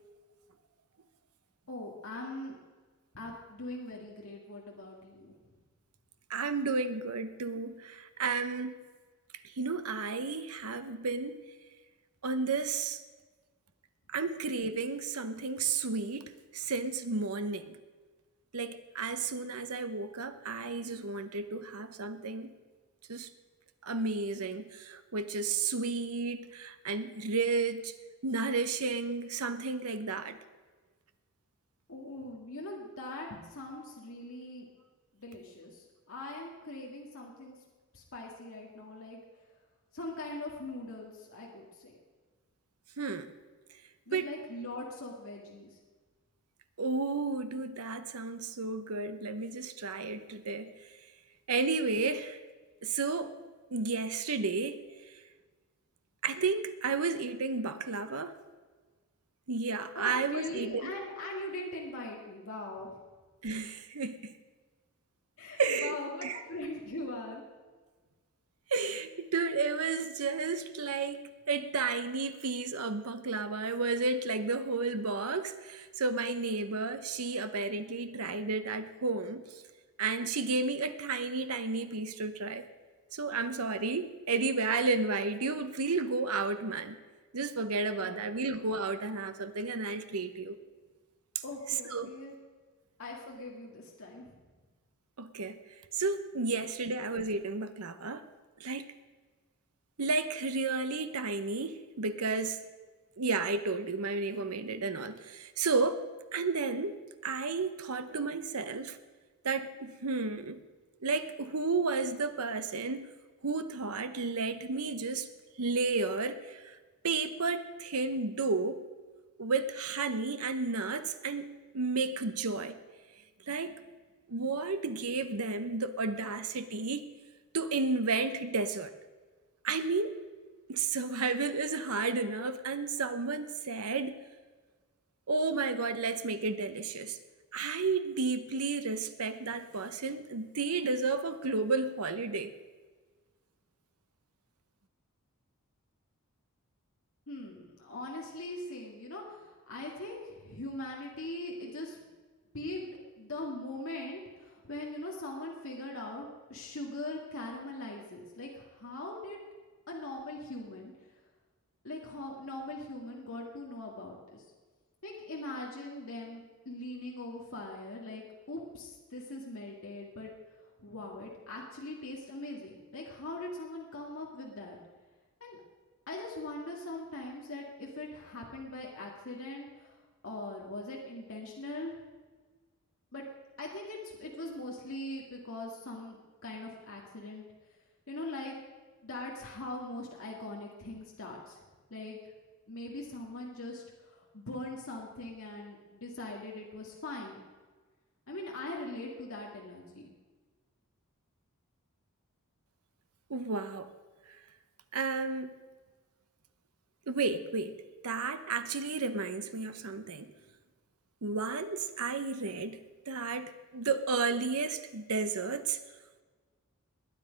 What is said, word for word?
Oh, I'm I'm doing very great. What about you? I'm doing good too. Um, you know, I have been on this, I'm craving something sweet since morning. Like, as soon as I woke up, I just wanted to have something just amazing, which is sweet and rich, nourishing, something like that. Oh, you know, that sounds really delicious. I am craving something s- spicy right now, like some kind of noodles, I could say, with But like lots of veggies. oh, dude, that sounds so good. Let me just try it today. Anyway, so yesterday, I think I was eating baklava. Yeah, Oh, I was really? eating. And and you didn't invite me. Wow. Wow, what friend you are. Dude, it was just like a tiny piece of baklava. It wasn't like the whole box. So my neighbor, she apparently tried it at home and she gave me a tiny, tiny piece to try. So I'm sorry. Anyway, I'll invite you. We'll go out, man. Just forget about that. We'll go out and have something and I'll treat you. Okay, So okay. I forgive you this time. okay. So yesterday I was eating baklava. Like like really tiny because yeah, I told you my neighbor made it and all. So and then I thought to myself that hmm like who was the person who thought let me just layer paper thin dough with honey and nuts and make joy. Like, what gave them the audacity to invent dessert? I mean, survival is hard enough, and someone said, oh my god, let's make it delicious. I deeply respect that person. They deserve a global holiday. Hmm. Honestly, same. You know, I think humanity it just peaked the moment when you know someone figured out sugar caramelizes. Like, how did a normal human, like how normal human, got to know about this? Like, imagine them leaning over fire, like, "Oops, this is melted," but wow, it actually tastes amazing. Like, how did someone come up with that? And I just wonder sometimes that if it happened by accident or was it intentional. But I think it's it was mostly because some kind of accident. You know, like that's how most iconic thing starts. Like maybe someone just burned something and decided it was fine. I mean, I relate to that energy. Wow. Um, wait, wait. That actually reminds me of something. Once I read that the earliest deserts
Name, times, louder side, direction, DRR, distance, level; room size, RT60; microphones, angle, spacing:
voice 1, 1.7-2.6 3.1-5.4 31.9-34.7 35.1-37.6 37.9-39.2 39.9-42.0 44.1-45.8 60.0-63.0 65.4-67.4 88.0-88.4 91.4-92.3 93.0-94.4 147.3-152.0 152.5-159.4 159.9-160.9 161.8-164.4 165.0-170.3 170.8-174.8 175.4-175.6 176.1-179.9 180.2-181.9 183.1-183.2 183.6-187.4 188.1-188.6 189.0-191.6 191.9-192.2 192.7-197.4 198.3-200.1, left 2 dB, 65° left, -1 dB, 2.0 m, -41 dB
voice 2, 6.3-8.8 9.4-11.4 12.2-13.0 14.1-17.8 18.5-22.5 23.1-23.3 23.8-27.9 28.2-30.4 43.0-43.3 44.1-44.3 46.8-50.7 51.5-52.4 52.8-53.3 53.7-54.8 56.2-58.3 59.5-60.9 63.4-64.3 65.6-66.4 68.7-79.6 80.0-82.6 83.1-87.0 87.3-90.6 91.9-92.1 95.2-95.6 95.9-98.2 98.6-98.9 100.0-102.6 103.2-106.0 106.3-109.0 109.4-110.6 111.0-113.1 113.4-115.3 115.6-116.8 117.0-118.8 119.4-122.8 123.5-123.7 124.3-127.0 127.5-128.9 129.6-130.2 130.7-134.2 135.3-137.2 137.5-142.5 203.3-203.9 204.9-205.5 207.1-207.8 208.0-210.3 211.2-212.8 213.1-215.8, right 4 dB, 90° right, 11 dB, 1.0 m, -32 dB
20.0 x 9.8 x 5.2 m, 1.4 s
head